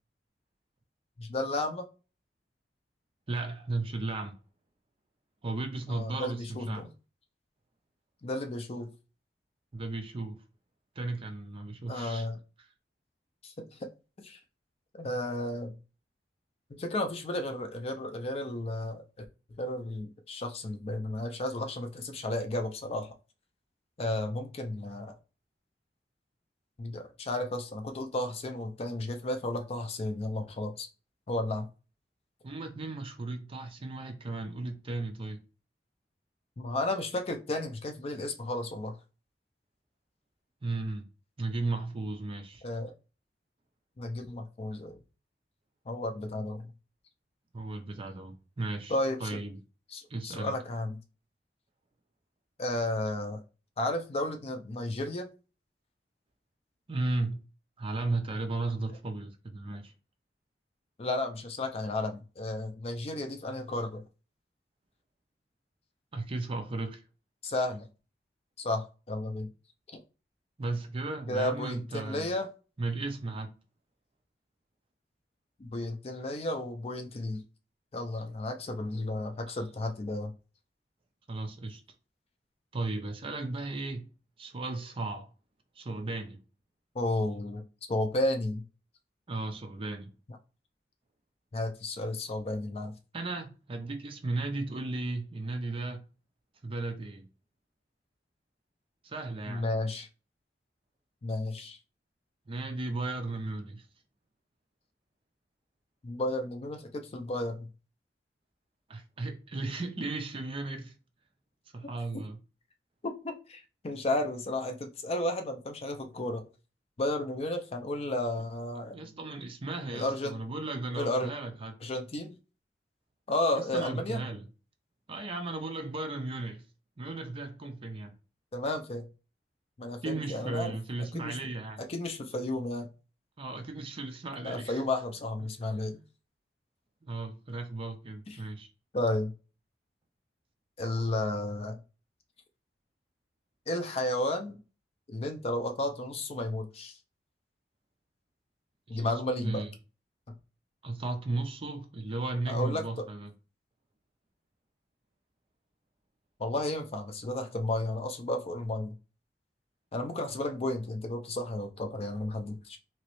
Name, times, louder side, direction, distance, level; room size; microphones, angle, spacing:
voice 1, 1.2-1.8 5.9-6.9 8.2-8.9 11.9-12.4 13.4-13.9 14.2-14.4 15.0-15.8 16.7-19.2 19.6-23.1 24.0-25.1 26.8-30.9 31.3-31.7 36.6-39.0 42.6-42.9 44.0-45.0 45.9-46.7 48.9-49.3 49.9-51.0 52.6-53.4 53.8-55.3 61.0-64.0 67.4-67.9 68.6-69.5 71.3-72.5 75.6-77.4 77.9-80.3 86.9-87.6 87.9-88.6 91.5-92.9 99.5-100.1 101.2-101.8 106.0-107.7 112.1-112.2 113.0-116.5 117.0-119.0 119.9-120.4 120.9-121.3 121.8-122.3 123.3-124.2 128.5-129.1 129.8-130.7 131.0-131.4 131.8-132.9 134.4-136.0 138.3-138.4 138.9-139.3 140.8-141.8 143.7-144.6 145.1-147.0 148.9-149.6 152.5-152.8 156.4-158.9 159.9-162.8, left 1 dB, 35° left, 0.5 m, -33 dB
voice 2, 3.3-4.3 5.4-6.8 9.7-10.4 11.0-12.3 32.4-35.4 40.6-41.1 41.4-42.6 47.5-49.6 50.1-50.5 56.9-57.4 57.8-59.9 66.1-67.0 70.6-72.3 72.8-73.5 79.5-79.6 81.3-81.8 82.7-84.1 84.4-85.3 85.8-86.4 89.3-90.1 93.1-96.0 96.6-97.3 99.0-99.7 102.5-103.8 108.9-110.9 111.7-112.4 118.9-121.7 123.5-124.4 125.1-126.6 127.0-128.1 130.0-131.8 133.4-134.8 137.0-138.7 148.9-149.1 149.4-149.7 150.8-153.3, right 2 dB, 30° right, 0.5 m, -35 dB
3.0 x 2.9 x 3.0 m
head